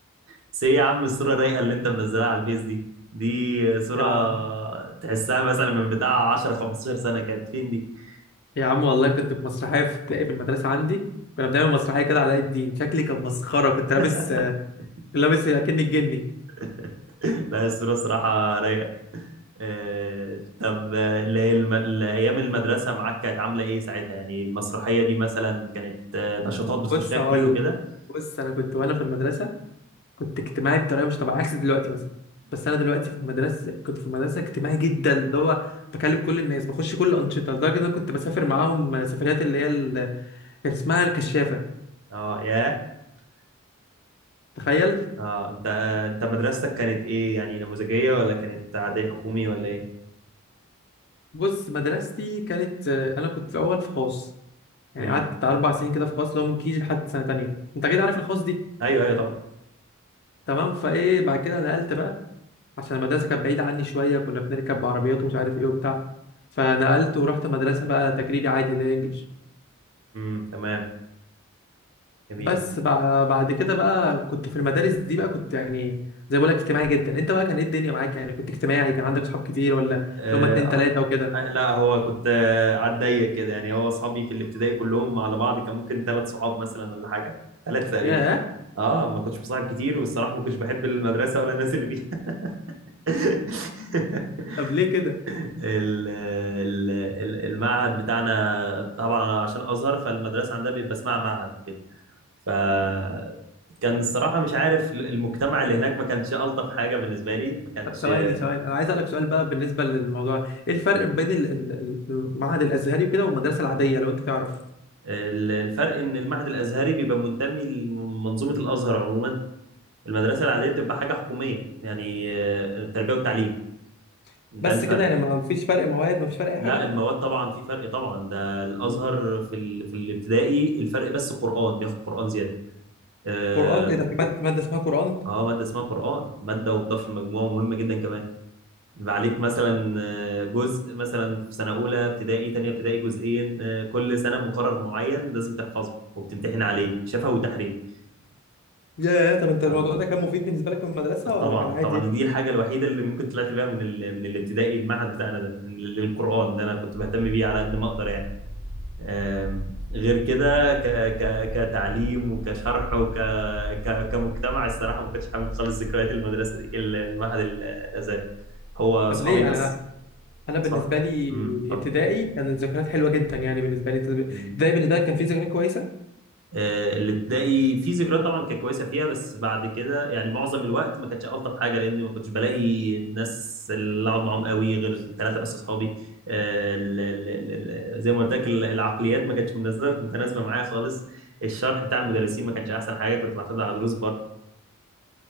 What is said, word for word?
بس ايه يا عم الصورة رايقة اللي انت منزلها على الفيس دي دي يا صورة تحسها مثلا من بتاع عشر خمستاشر سنة، كانت فين دي؟ يا عم والله كنت في مسرحيه في ابتدائي في المدرسه عندي. كنا بنعمل مسرحيه كده على الدين، شكلي كان مسخره، كنت لابس آه، لابس اكني الجني. لا الصورة صراحة رايقة. آه، طب آه، اللي هي الم- الأيام المدرسة معاك كانت عاملة إيه ساعتها؟ يعني المسرحية دي مثلا كانت آه، نشاطات بص بتخشها كتير هقول لك. وكده؟ بص انا كنت وانا في المدرسه كنت اجتماعي بطريقه مش طبيعيه عكس دلوقتي مثلا. بس انا دلوقتي في المدرسه كنت في المدرسه اجتماعي جدا، اللي هو بكلم كل الناس، بخش كل الانشطه، لدرجه ان انا كنت بسافر معاهم سفريات اللي هي ال- كان اسمها الكشافه. اه ياه. تخيل. اه انت انت مدرستك كانت ايه؟ يعني نموذجية ولا كانت عادية حكومي ولا ايه؟ بص مدرستي كانت آه، انا كنت في الاول في خاص. يعني قعدت امم. بتاع اربع سنين كده في خاص، اللي هو من كيجي لحد سنه تانيه، انت اكيد عارف الخاص دي. ايوه ايوه طبعا. تمام. فايه بعد كده نقلت بقى، عشان المدرسه كانت بعيده عني شويه، كنا بنركب بعربيات ومش عارف ايه وبتاع. فنقلت ورحت مدرسه بقى تجريبي عادي اللي هي انجلش. امم تمام. جميل. بس بقى بعد كده بقى كنت في المدارس دي بقى، كنت يعني زي ما بقول لك اجتماعي جدا. انت بقى كان ايه الدنيا معاك؟ يعني كنت اجتماعي، كان عندك صحاب كتير ولا اللي هم اتنين آه تلاته وكده؟ لا هو كنت آه على الضيق كده، يعني هو اصحابي في الابتدائي كلهم على بعض كان ممكن ثلاث صحاب مثلا ولا حاجة، ثلاثة تقريبا. ياه. اه ما كنتش مصاحب كتير، والصراحة ما كنتش بحب المدرسة ولا الناس اللي فيها. طب ليه كده؟ ال- ال- ال- المعهد بتاعنا طبعا عشان ازهر، فالمدرسه عندنا بيبقى اسمها معهد كده. ف كان الصراحه مش عارف المجتمع اللي هناك ما كانش الطف حاجه بالنسبه لي، ما طب كانش. ثواني ثواني، انا عايز اسالك سؤال بقى بالنسبه للموضوع. ايه الفرق بين ال- ال- المعهد الازهري وكده والمدرسه العاديه لو انت تعرف؟ الفرق ان المعهد الازهري بيبقى منتمي لمنظومه الازهر عموما، المدرسه العاديه بتبقى حاجه حكوميه يعني آه، التربيه والتعليم. ده بس كده يعني؟ الفرق. ما فيش فرق مواد؟ ما فيش فرق اي لا حاجه؟ المواد طبعا في فرق طبعا، ده الازهر في ال... في الابتدائي الفرق بس قران، بياخد قران زياده. قران؟ ايه ده، في اه. ماده مادة اسمها قران؟ آه، ماده اسمها قران، ماده وبتضاف المجموع مهمه جدا كمان. يبقى عليك مثلا آه، جزء مثلا في سنه اولى ابتدائي، ثانيه ابتدائي جزئين، آه، كل سنه مقرر معين لازم تحفظه وبتمتحن عليه شفوي وتحرير. يا طب انت الموضوع ده كان مفيد بالنسبه لك في المدرسه ولا كان طبعا طبعا عادي؟ دي الحاجه الوحيده اللي ممكن طلعت بيها من ال... من الابتدائي المعهد بتاعنا ده، من ال- القران ده انا كنت بهتم بيه على قد ما اقدر يعني. آم، غير كده ك... ك... كتعليم وكشرح وك... ك... كمجتمع الصراحه ما كنتش حابب خالص ذكريات المدرسه دي، المعهد الازهري. هو طب اصحابي ليه؟ بس. انا انا بالنسبه صح. لي امم اتفضل. ابتدائي كانت ذكريات حلوه جدا، يعني بالنسبه لي مم. ابتدائي بالنسبه لي كان في ذكريات كويسه. آه، الابتدائي في ذكريات طبعا كانت كويسه فيها، بس بعد كده يعني معظم الوقت ما كانتش الطف حاجه، لاني ما كنتش بلاقي الناس اللي اقعد معاهم قوي غير ثلاثه بس اصحابي. آه، ال- ال- ال- زي ما قلت لك ال- العقليات ما كانتش مناسبه متناسبه معايا خالص. الشرح بتاع المدرسين ما كانش احسن حاجه، كنت بعتمد على دروس بره.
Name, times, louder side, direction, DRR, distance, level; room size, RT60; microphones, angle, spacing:
voice 1, 0.6-2.8 3.1-8.2 14.0-14.4 16.6-16.9 17.2-18.9 19.1-27.7 42.1-42.8 45.2-49.8 55.0-55.2 58.8-59.3 70.1-70.8 72.3-72.6 80.2-80.7 81.3-87.2 87.7-88.2 88.8-92.5 93.1-94.7 95.3-101.5 102.5-103.4 103.8-108.4 115.0-119.4 120.1-123.5 124.5-125.0 126.6-132.5 133.2-133.9 135.3-138.3 139.0-145.9 146.2-147.7 149.7-149.8 151.4-158.2 159.0-168.2 168.8-169.5 170.7-170.8 171.3-171.9 174.3-174.5 176.5-183.3 183.7-185.9 186.3-190.9 191.4-194.1, right 2 dB, 65° right, 3 dB, 0.6 m, -26 dB
voice 2, 3.9-4.3 8.6-11.0 11.4-14.5 15.1-16.2 26.9-27.6 28.1-29.5 30.2-32.0 32.5-35.7 36.0-40.1 40.6-41.6 44.6-45.0 51.3-54.2 54.9-57.5 57.8-58.6 60.5-62.1 62.8-66.0 66.6-69.1 72.4-75.9 76.3-80.0 80.3-81.3 88.0-88.4 93.8-93.9 94.6-95.2 108.0-114.5 124.6-126.8 128.8-129.0 133.6-135.2 149.0-152.0 169.1-169.7 170.5-175.8, left 3 dB, 50° left, 4 dB, 0.4 m, -24 dB
sound 1, 156.9-173.9, equal, 85° right, 0.9 m, -36 dB
4.3 x 2.2 x 3.2 m, 0.79 s
head